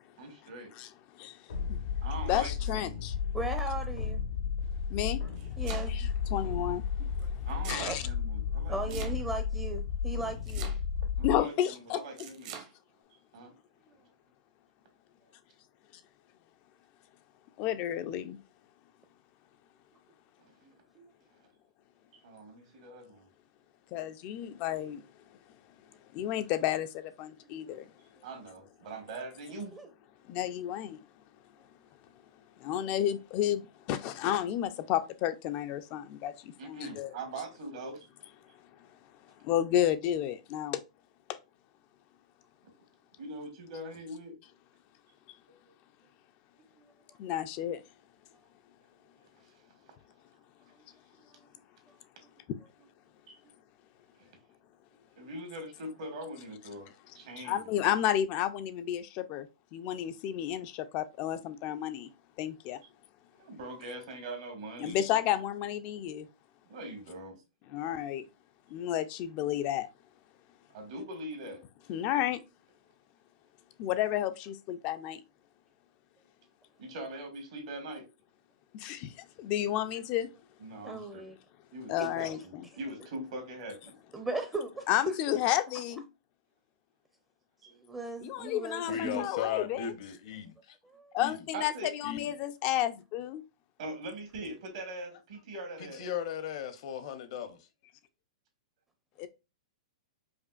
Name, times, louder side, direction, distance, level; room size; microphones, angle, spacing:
voice 1, 0.2-0.7 2.0-3.0 7.4-9.1 11.2-12.5 13.3-13.5 20.4-20.5 22.1-23.3 28.2-29.7 36.6-38.1 43.2-44.4 45.5-45.6 49.2-49.5 53.3-53.4 55.2-57.8 63.4-65.0 66.7-67.4 70.7-71.6 76.8-78.1 80.6-81.3 81.7-83.9 87.6-87.7 91.5-91.9 93.8-96.1, right 2 dB, 65° right, 1.6 m, -42 dB
sound 1, 1.5-11.4, left 7 dB, 85° left, 1.0 m, -33 dB
voice 2, 2.3-3.2 4.9-5.2 5.5-5.6 5.9-6.8 7.7-8.0 11.2-12.0 17.6-18.4 23.9-25.0 26.1-27.9 30.3-31.0 32.6-37.1 39.4-40.8 41.3-41.4 47.2-47.8 57.4-62.1 62.4-62.8 64.8-66.3 67.7-68.3 68.7-69.9 71.9-72.4 73.8-75.2 78.7-80.3 81.9-82.7 84.9-86.0 88.2-89.9 91.1-93.4 99.2-99.3, left 11 dB, 40° left, 0.4 m, -31 dB
voice 3, 3.3-4.2 5.6-6.1 7.0-7.3 7.8-8.0 8.7-10.7 13.8-13.9 20.6-21.1 27.3-27.5 29.7-29.9 46.6-46.7 51.1-51.2 80.8-81.3 82.0-82.4 84.1-85.2 85.4-85.5 87.7-89.3 90.8-91.2, right 2 dB, 10° right, 0.5 m, -38 dB
Domestic sounds home sounds, 5.1-6.2 7.2-7.9 8.9-9.5 10.5-11.1 12.2-12.7, right 7 dB, 45° right, 0.8 m, -43 dB
voice 4, 88.6-90.8 91.2-91.4 92.0-92.2 95.8-97.6, left 9 dB, 60° left, 0.7 m, -37 dB
5.0 x 2.4 x 2.3 m
hypercardioid pair, 130°, 4 cm